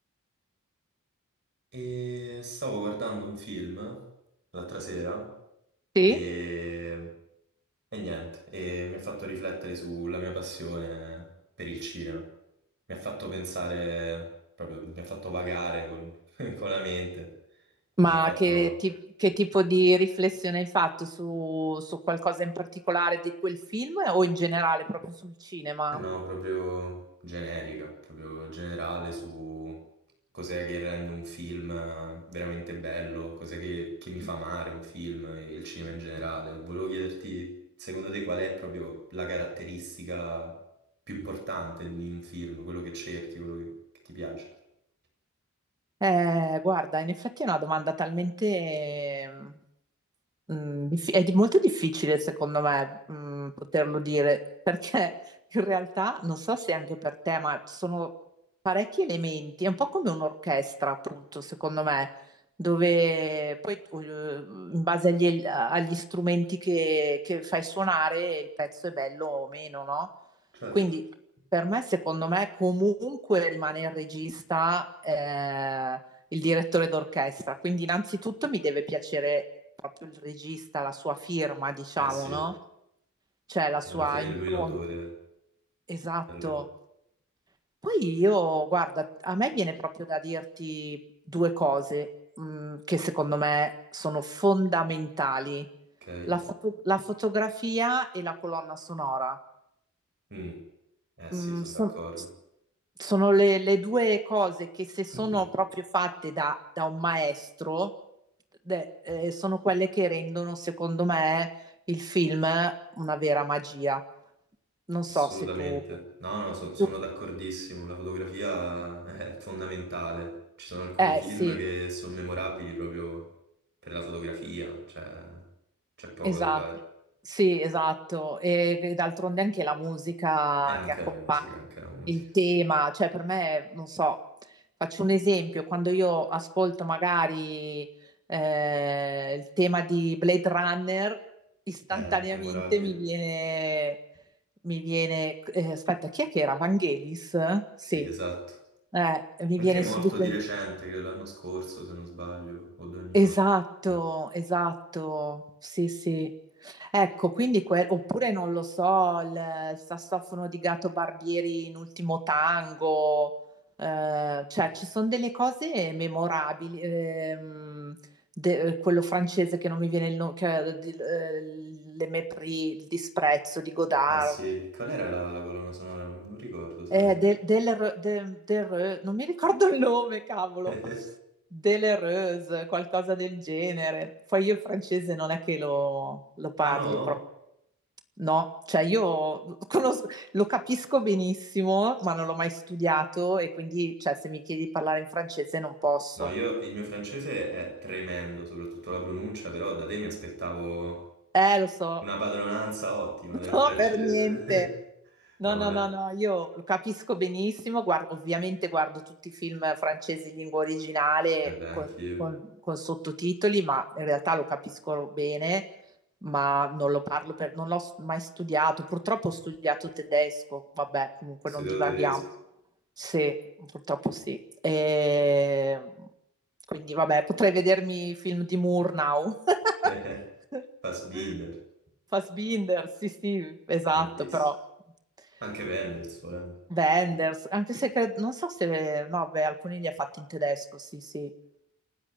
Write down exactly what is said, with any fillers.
E stavo guardando un film l'altra sera Sì? e, e niente, e mi ha fatto riflettere sulla mia passione per il cinema. Mi ha fatto pensare, proprio, mi ha fatto vagare con, con la mente. Mi ha Ma che, fatto... ti- che tipo di riflessione hai fatto su, su qualcosa in particolare di quel film o in generale proprio sul cinema? No, proprio generica, proprio generale su cos'è che rende un film veramente bello, cos'è che, che mi fa amare un film e il cinema in generale. Volevo chiederti, secondo te, qual è proprio la caratteristica più importante di un film, quello che cerchi, quello che, che ti piace? Eh, guarda, in effetti è una domanda talmente, mhmm, diffi è di molto difficile secondo me, mhmm, poterlo dire, perché in realtà non so se anche per te, ma ci sono parecchi elementi, è un po' come un'orchestra appunto, secondo me, dove poi, uhm, in base agli el agli strumenti che che fai suonare il pezzo è bello o meno, no, Certo. quindi per me, secondo me, comunque rimane il regista, ehm, il direttore d'orchestra. Quindi innanzitutto mi deve piacere proprio il regista, la sua firma Eh diciamo, sì, no, cioè la alla sua fine lui è impron l'autore. Allora. esatto. Poi io guarda, a me viene proprio da dirti due cose, mhmm, che secondo me sono fondamentali: Ok. la foto la fotografia e la colonna sonora. Mm. Eh sì, Mhmm, sono son s d'accordo. sono le le due cose che se sono proprio fatte da da un maestro, de ehm, sono quelle che rendono, secondo me, il film una vera magia. Non so se tu Assolutamente. No, no, so- tu sono d'accordissimo. La fotografia è fondamentale. Ci sono alcuni eh film sì, che sono memorabili proprio per la fotografia, cioè c'è poco da fare. esatto. Sì, esatto. E e d'altronde anche la E musica che anche la musica, accompagna anche la il musica. tema, cioè per me, non so, faccio un esempio, quando io ascolto magari, ehm, il tema di Blade Runner, È istantaneamente mi memorabile. viene mi viene ehm, aspetta, chi è che era? Vangelis? Sì, Sì. esatto. Eh, mi Anche viene molto subito di in recente, credo l'anno scorso, se non sbaglio, o due anni fa. Mm. esatto, esatto, sì, sì. Ecco, quindi que oppure non lo so, il il sassofono di Gato Barbieri in Ultimo Tango, ehm, cioè ci son delle cose memorabili, ehm, de quello francese che non mi viene il no che di ehm, Le Mépris, il disprezzo di Eh Godard. sì, qual era la, la colonna sonora? Non ricordo, Eh, sai. de Deler de Dereus, non mi ricordo il nome, cavolo. Delereuze, qualcosa del genere. Poi io il francese non è che lo lo Ah parli pro no? no, cioè io conos lo capisco benissimo, ma non l'ho mai studiato e quindi, cioè, se mi chiedi di parlare in francese non No, posso. io il mio francese è tremendo, soprattutto la pronuncia, però da te mi aspettavo Eh, lo una so. padronanza ottima del No, per niente. francese. No, No, no, no, eh. no, io lo capisco benissimo, guar ovviamente guardo tutti i film francesi in lingua Eh originale beh, con anch'io. con con sottotitoli, ma in realtà lo capisco bene, ma non lo parlo per non l'ho s mai studiato. Purtroppo ho studiato tedesco, vabbè, comunque non Studio divaghiamo. tedesco. Sì, purtroppo sì. Ehm, quindi vabbè, potrei vedermi i film di Murnau. Fassbinder, Fassbinder, sì, sì, esatto, grandissimo. però Anche Wenders, volendo. Wenders, anche se cre non so se no, beh, alcuni li ha fatti in tedesco, sì, sì.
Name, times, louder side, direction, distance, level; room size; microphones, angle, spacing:
voice 1, 1.7-4.0 4.5-5.3 6.1-7.1 7.9-11.3 11.6-12.3 12.9-14.3 14.6-17.3 18.1-18.8 25.9-29.8 30.3-37.5 37.8-40.6 41.1-43.7 44.0-44.5 70.5-70.8 82.0-82.4 83.8-85.2 86.3-86.6 96.0-96.3 100.3-100.6 101.2-102.3 105.1-105.5 115.1-123.3 123.8-125.4 126.0-126.8 130.6-132.2 141.9-143.0 148.0-148.6 149.6-153.3 153.9-154.0 174.1-177.2 180.7-181.0 186.6-187.2 196.2-201.0 202.0-204.7 205.2-205.9 211.4-212.3 221.5-222.2 229.8-230.2 230.8-231.6 233.9-234.4 235.4-236.5 237.0-237.1, right 2 dB, 50° right, 7.6 m, -35 dB
voice 2, 18.0-18.9 19.2-26.0 46.0-49.5 50.5-54.4 54.7-55.1 55.5-58.1 58.6-62.1 62.6-70.1 70.7-71.0 71.5-76.0 76.3-79.4 80.0-82.5 83.5-84.7 85.9-86.6 87.8-89.7 90.1-91.0 91.3-92.1 92.4-95.7 96.3-99.4 101.3-101.9 103.0-107.9 108.7-111.5 111.9-114.0 114.9-115.3 115.6-115.8 121.0-121.6 126.2-126.6 127.2-130.8 131.3-131.4 132.1-134.1 134.8-137.9 138.3-141.2 141.7-143.9 144.6-148.1 148.9-150.3 153.1-156.3 156.6-163.3 163.8-168.0 168.4-174.4 176.9-180.7 181.5-187.0 188.2-196.3 201.3-202.0 203.5-204.7 205.4-211.9 212.2-212.4 212.7-214.6 214.9-215.6 216.2-222.2 223.0-223.3 223.9-224.4 224.6-225.9 226.7-229.9 230.5-230.6 231.1-231.3 232.1-234.1 234.3-234.5 236.7-241.3, right 2 dB, 20° right, 1.7 m, -27 dB
29.5 x 12.5 x 9.4 m
head